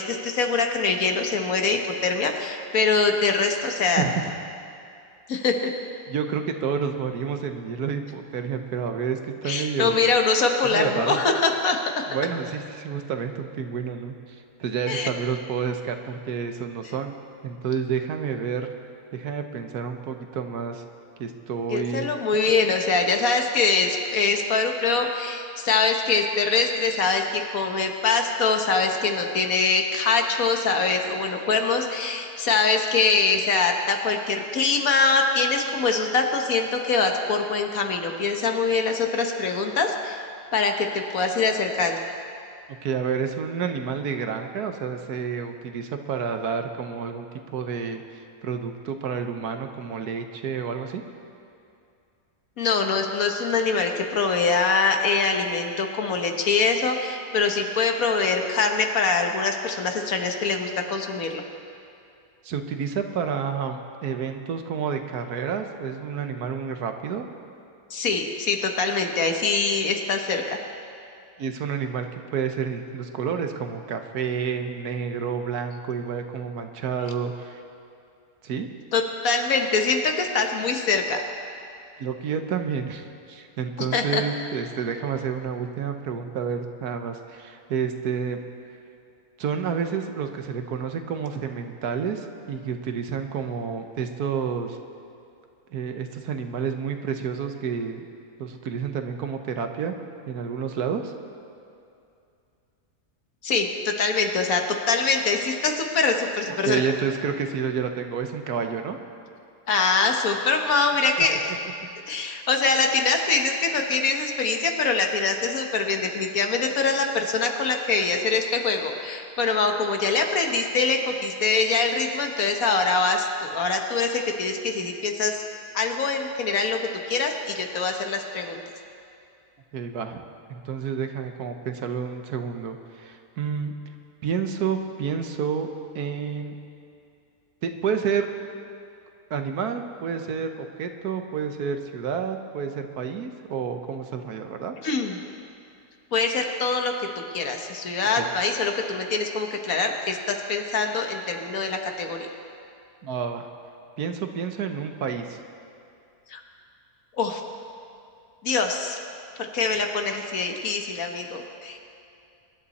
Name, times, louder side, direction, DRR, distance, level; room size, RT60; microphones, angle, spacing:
voice 1, 0.0-4.0 5.3-5.7 9.4-11.8 14.9-15.1 21.7-40.2 40.5-42.0 52.6-61.4 67.9-70.6 78.9-81.2 83.9-84.2 103.4-106.8 109.7-111.4 112.1-125.4 125.7-126.8 127.1-128.6 144.8-145.2 146.1-147.1 147.3-152.3 156.3-156.4 157.2-157.4 158.4-159.0 159.4-161.8, left 4 dB, 65° left, 4 dB, 1.5 m, -23 dB
voice 2, 6.1-10.0 10.6-11.2 12.1-14.1 14.6-17.2 17.4-18.7 19.1-20.8 21.2-22.0 42.8-47.3 47.5-51.0 62.4-67.3 71.4-77.6 78.4-78.7 82.0-88.4 89.4-94.8 95.7-98.0 98.4-99.9 100.3-101.1 106.6-109.0 129.7-130.2 130.5-133.7 134.2-135.7 135.9-136.5 137.6-138.3 139.3-144.7 148.2-148.3 153.0-153.5 154.0-155.4, right 6 dB, 75° right, 6 dB, 1.4 m, -29 dB
23.5 x 11.5 x 4.2 m, 2.5 s
omnidirectional pair, 1.7 m